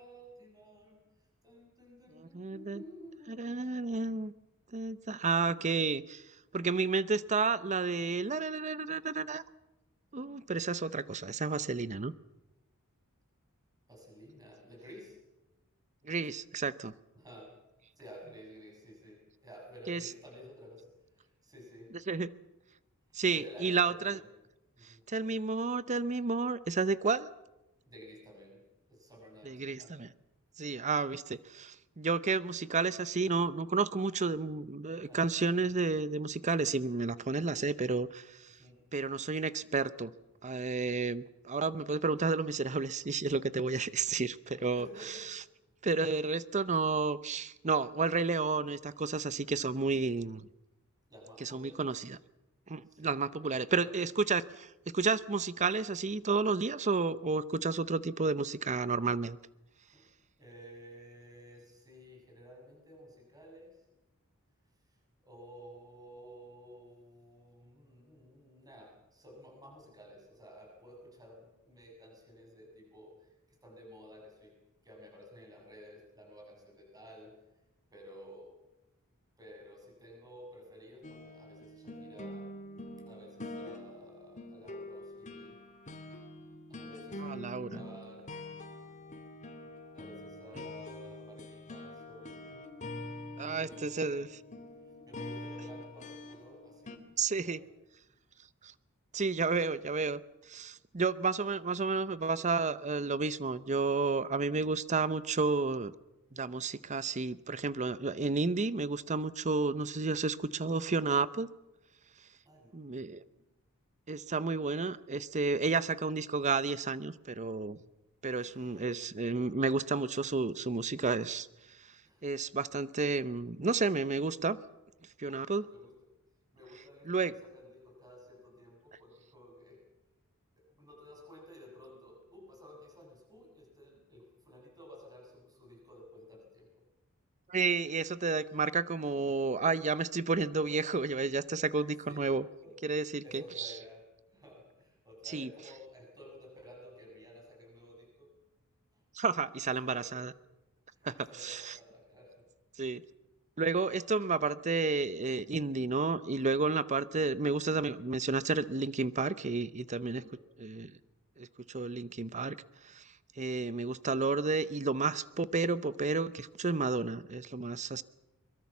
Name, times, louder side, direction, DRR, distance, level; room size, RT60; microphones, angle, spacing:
voice 1, 0.0-3.8 13.9-15.2 17.1-17.6 18.0-21.9 23.3-24.3 24.8-25.1 27.8-30.0 35.0-35.3 38.6-38.9 44.5-45.3 45.8-45.9 49.9-50.2 51.1-51.9 52.8-53.2 53.7-53.9 59.9-60.1 60.4-63.8 64.8-73.3 73.6-74.5 74.8-77.4 77.9-78.6 79.4-82.5 83.0-85.6 86.7-88.3 89.9-92.5 93.4-94.2 94.9-97.7 98.1-98.2 99.4-99.7 112.4-112.8 113.1-113.4 118.4-119.0 122.0-122.3 125.5-126.1 126.5-129.9 130.6-136.8 139.2-139.6 141.8-142.8 143.2-148.4 148.9-149.0 149.8-150.2 150.9-152.5 160.1-160.4, equal, 15° right, 1 dB, 7.0 m, -53 dB
voice 2, 2.2-2.8 3.4-4.3 4.7-6.0 6.5-9.4 10.1-12.1 16.0-16.9 19.9-20.0 22.1-22.3 23.1-24.2 24.8-27.3 29.5-30.1 30.6-38.5 38.9-40.1 40.4-44.9 45.8-50.4 51.4-52.2 52.7-59.4 87.2-87.8 93.4-94.3 97.2-97.6 98.6-98.7 99.1-100.2 100.5-105.9 106.3-111.5 112.7-113.2 114.1-117.8 118.2-121.5 122.2-124.6 125.2-125.6 127.1-127.3 137.5-142.4 142.8-143.7 145.3-145.5 149.1-150.3 151.0-151.1 151.4-151.8 152.8-153.0 153.6-160.2 160.6-160.9 161.4-162.6 162.8-163.0 163.4-168.0, right 4 dB, 35° right, 17 dB, 0.7 m, -31 dB
sound 1, 81.0-97.0, left 1 dB, 35° left, 2.3 m, -45 dB
23.0 x 22.0 x 7.3 m, 0.97 s
head